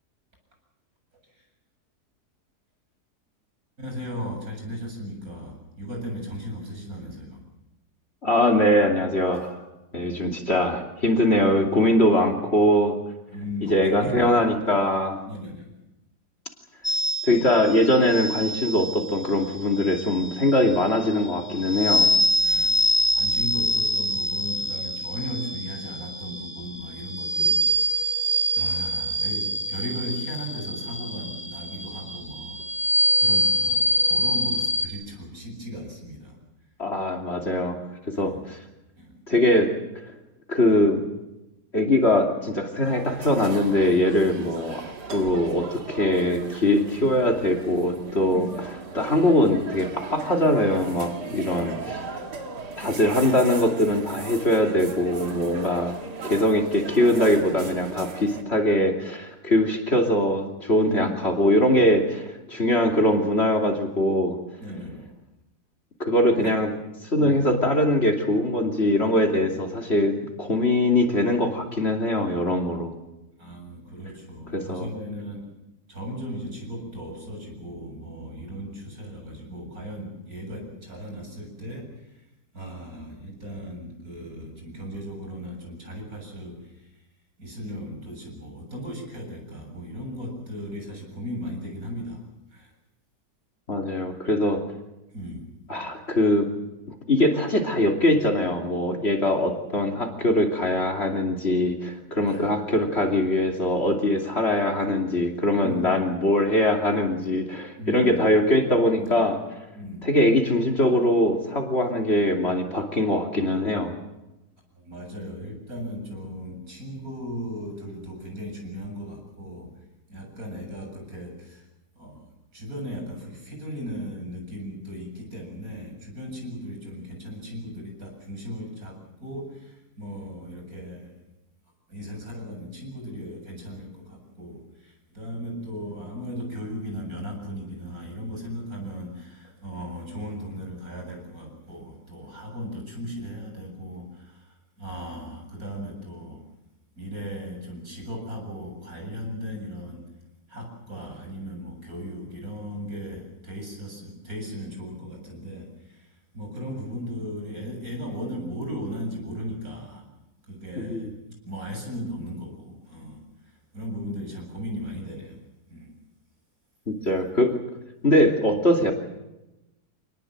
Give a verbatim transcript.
안녕하세요. 잘 지내셨습니까? 육아 때문에 정신 없으시다면서요. 아, 네, 안녕하세요. 네, 요즘 진짜 힘드네요. 고민도 많고, 음, 이제 어떤 애가 일로? 태어나니까, 네네네. 진짜 예전에는 관심도 없었던 그런 부분들에 좀 생각이 많아지는 것 같기는 해요. 네. 관심도 없었던 부분, 그 다음에 전혀 주의하지 않았던 부분, 막 이런 것들. 아, 되게 별의별 희한한 데서 사고가 나기도 하고, 뭐. 그러니까, 그런 부분들이 좀 쉽지가 않습니다. 아, 맞아요. 그래서 되게 그 아기가 진짜 세상에 딱 태어났는데 얘를 뭐 앞으로 어떻게 키, 키워야 되고, 또, 또 한국은 되게 빡빡하잖아요. 막 이런 다들 한다는 것들은 다 해줘야 되고 뭔가 개성 있게 키운다기보다 그냥 다 비슷하게 교육시켜서 좋은 대학 가고 이런 게 중요한 그런 문화여가지고 네네네. 그거를 그, 그냥 수능해서 따르는 게 좋은 건지 이런 거에 대해서 사실 고민이 되는 것 같기는 해요, 여러모로. 아, 그렇죠. 그래서 요즘에는 점점 이제 직업도 없어지고 뭐 이런 추세라 가지고 과연 얘가 자라났을 때 아, 일단 그 좀 경제적으로나 좀 자립할 수 있으려면 도대체 뭐 어떤 걸 시켜야 될까? 뭐 이런 것들이 사실 고민이 많이 되긴 합니다. 맞아요. 그래서 음, 아, 그 이게 사실 다 엮여 있잖아요. 뭐 얘가 어떤 학교를 가야 하는지, 그러면 그 학교를 가기 위해서 어디에 살아야 하는지, 그러면 음, 난 뭘 해야 하는지, 이런 게 다 음, 엮여 있다 보니까 음. 되게 애기 중심적으로 사고하는 게 많이 바뀐 것 같기는 해요. 맞아요. 일단은 좀 친구들도 굉장히 중요한 것 같고 약간 애가 그렇게 어, 주변에 약간 휘- 휘둘리는 느낌도 있기 때문에 주변 친구들이 좀 괜찮은 친구들이 딱 중심을 잡고 뭐 이렇게 인생 살아가는 친구들이어야 괜찮을 것 같고 그다음에 또 아무래도 교육이나 면학 분위기나 이런 거 생각하면 어, 좋은 동네를 가야 될 것 같고 또 학원도 충실해야 되고 아, 그다음에 또 미래 좀 직업하고 관련된 이런 학과 아니면 뭐 교육 이런 게 돼 있었 돼 있으면 좋을 것 같은데 뭐 그런 부분들이 애, 애가 원을 뭐를 원하는지 모르니까 그게 음, 뭐 알 수는 없는 거고 어, 그런 부분들이 참 고민이 많이 되네요. 음. 진짜요. 그, 근데 어떠세요?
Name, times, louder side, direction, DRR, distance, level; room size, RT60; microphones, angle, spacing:
voice 1, 3.8-7.4 10.0-10.3 13.3-14.5 15.3-15.8 22.4-22.8 23.1-28.1 28.5-32.6 33.2-36.4 38.1-38.4 39.0-39.1 44.2-44.3 48.3-48.5 51.3-52.0 58.4-58.5 60.8-61.2 64.6-65.1 66.4-66.5 67.2-67.5 69.4-69.6 73.4-75.5 75.9-82.1 82.5-86.9 87.4-92.2 92.5-92.7 95.1-95.5 102.2-102.5 105.6-105.9 107.8-108.2 108.9-109.2 109.7-110.1 114.7-119.7 120.1-121.6 121.9-122.3 122.5-131.2 131.9-146.4 147.0-150.1 150.5-160.0 160.4-161.1 161.4-163.2 163.7-165.4 165.7-165.9 168.5-168.6, equal, 60° right, 1 dB, 8.1 m, -36 dB
voice 2, 8.2-9.6 9.9-13.0 13.7-15.2 17.2-22.1 36.8-37.8 38.2-38.6 39.3-39.7 40.5-41.0 41.7-44.8 45.1-48.5 48.9-51.7 52.8-55.9 56.2-64.4 66.0-66.7 67.0-72.9 74.5-74.9 93.7-94.6 95.7-96.5 97.1-109.4 110.0-113.9 160.7-161.1 166.9-167.6 168.0-168.9, left 1 dB, 40° left, 5 dB, 3.1 m, -22 dB
sound 1, 16.8-34.9, left 1 dB, 5° left, 2.1 m, -25 dB
sound 2, 42.8-58.4, right 4 dB, 80° right, 2.5 m, -38 dB
27.5 x 19.5 x 7.9 m, 0.95 s
omnidirectional pair, 1.7 m